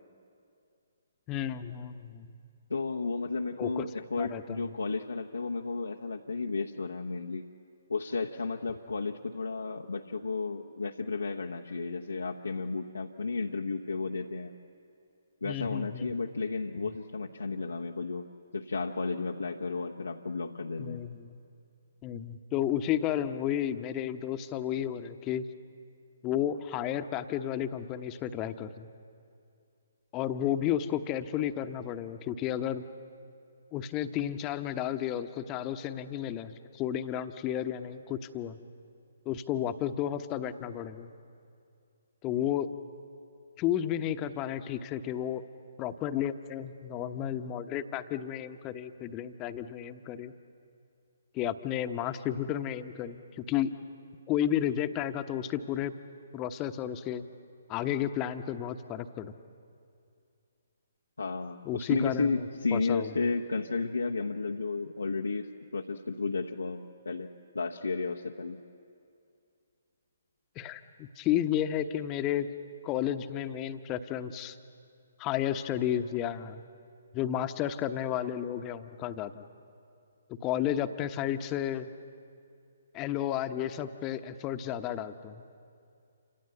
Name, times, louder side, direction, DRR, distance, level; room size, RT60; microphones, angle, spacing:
voice 1, 1.3-2.3 3.6-3.8 4.2-4.6 15.4-16.1 20.8-21.4 22.0-25.5 26.2-28.9 30.1-32.9 33.7-38.6 39.2-41.1 42.2-42.7 43.6-45.4 45.8-50.3 51.3-53.7 54.3-55.9 56.3-57.3 57.7-59.3 61.6-63.2 70.6-72.5 72.8-74.6 75.2-76.6 77.1-79.4 80.3-81.9 82.9-85.4, left 10 dB, 25° left, 8 dB, 1.1 m, -32 dB
voice 2, 2.7-7.4 7.9-14.5 15.4-18.3 18.5-21.0 61.2-65.5 65.7-68.6, left 4 dB, 75° left, 0 dB, 1.1 m, -33 dB
28.5 x 26.0 x 8.0 m, 2.5 s
figure-of-eight pair, 135°, 0 cm